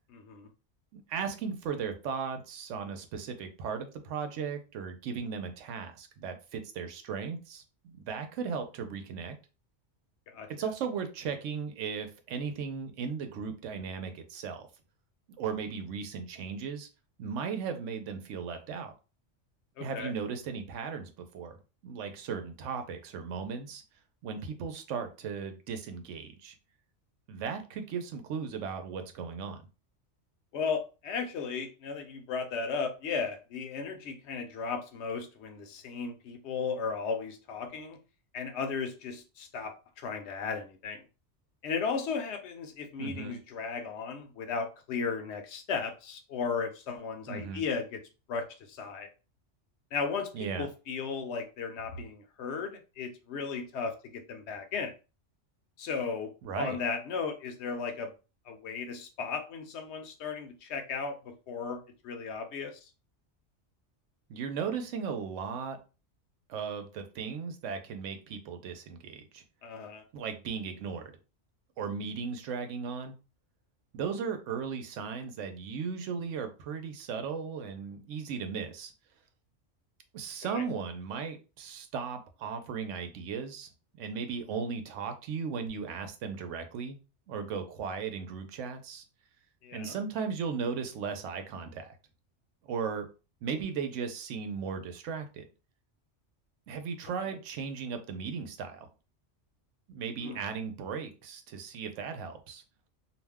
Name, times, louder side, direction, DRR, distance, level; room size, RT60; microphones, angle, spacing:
voice 1, 0.1-0.5 10.3-10.5 19.8-20.1 30.5-38.0 38.3-41.0 41.6-48.0 48.3-49.1 49.9-50.3 50.6-54.9 55.8-56.3 56.6-58.1 58.5-62.8 69.6-70.0 80.4-80.6 89.6-90.0 100.2-100.4, left 5 dB, 70° left, 6 dB, 0.8 m, -35 dB
voice 2, 0.9-9.4 10.5-14.7 15.4-16.9 17.2-18.9 19.8-21.6 21.8-23.8 24.2-26.5 27.3-29.6 43.0-43.4 47.3-47.6 50.3-50.7 56.4-56.8 64.3-65.8 66.5-69.4 70.1-71.2 71.8-73.2 73.9-78.9 80.1-83.7 83.9-87.0 87.3-89.0 89.7-92.0 92.6-93.1 93.4-95.4 96.7-98.9 99.9-102.6, right 6 dB, 85° right, 7 dB, 0.9 m, -36 dB
2.5 x 2.1 x 3.4 m, 0.32 s
omnidirectional pair, 1.2 m